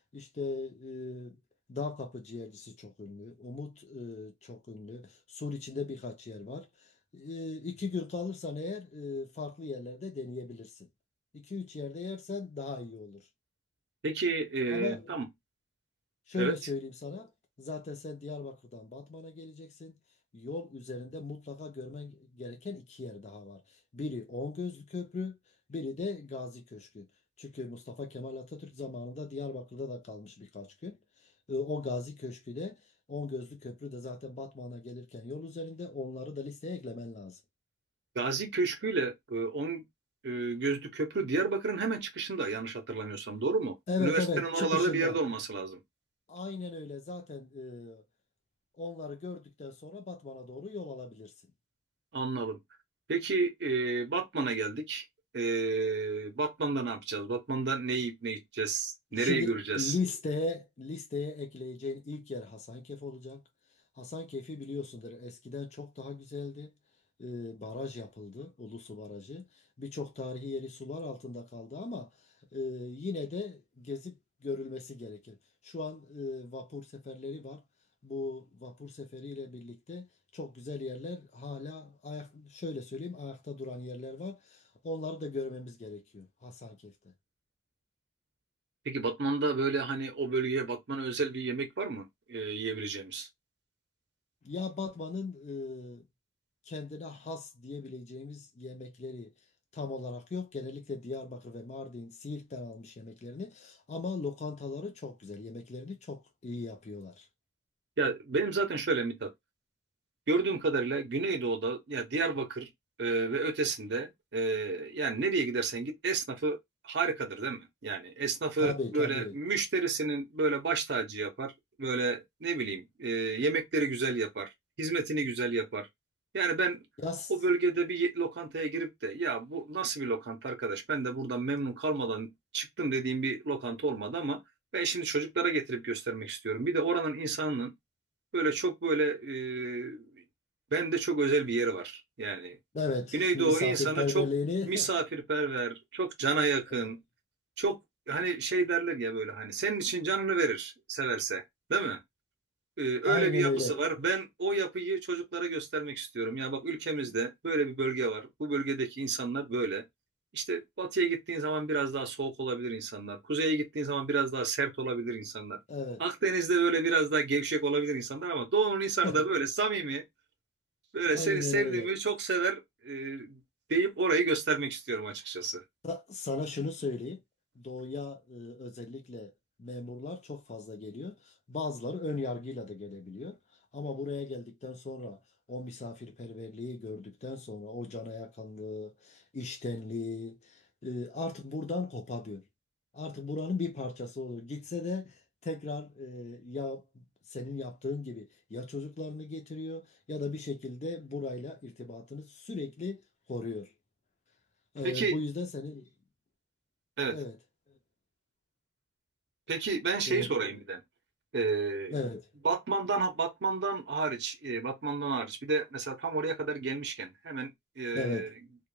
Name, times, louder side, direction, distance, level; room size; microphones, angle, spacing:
voice 1, 0.1-1.4 1.7-6.7 7.1-10.9 11.3-13.2 14.7-15.2 16.3-17.3 17.6-19.9 20.3-23.6 23.9-25.4 25.7-27.1 27.4-31.0 31.5-32.8 33.1-37.4 43.9-45.2 46.3-48.0 48.8-51.3 59.1-63.4 64.0-66.7 67.2-69.4 69.8-72.1 72.5-74.1 74.4-75.4 75.6-77.6 78.0-80.1 80.3-86.9 94.4-96.0 96.7-99.3 99.7-107.3 118.6-119.3 127.0-127.3 142.7-144.9 146.7-146.9 153.1-153.8 165.7-166.0 169.0-169.2 171.1-171.9 175.8-177.2 177.6-179.3 179.6-183.4 183.7-185.2 185.5-192.4 192.9-203.0 203.3-203.7 204.7-205.9 207.1-207.4 210.1-210.3 211.9-212.2 217.9-218.3, left 3 dB, 40° left, 0.4 m, -38 dB
voice 2, 14.0-15.2 16.3-16.5 38.2-39.8 40.2-45.8 52.1-52.6 53.1-55.0 55.3-60.0 88.9-93.3 108.0-109.3 110.3-112.7 113.0-116.6 116.8-121.5 121.8-124.5 124.8-125.9 126.3-126.8 127.3-134.4 134.7-137.7 138.3-140.1 140.7-142.6 143.1-144.3 144.7-147.0 147.6-147.8 148.1-151.4 151.7-152.0 152.8-159.8 160.3-165.6 166.0-170.0 170.9-173.4 173.7-175.6 204.8-205.2 207.0-207.2 209.5-210.8 211.3-212.0 212.4-218.3, right 4 dB, 65° right, 0.6 m, -30 dB
2.1 x 2.1 x 3.0 m
head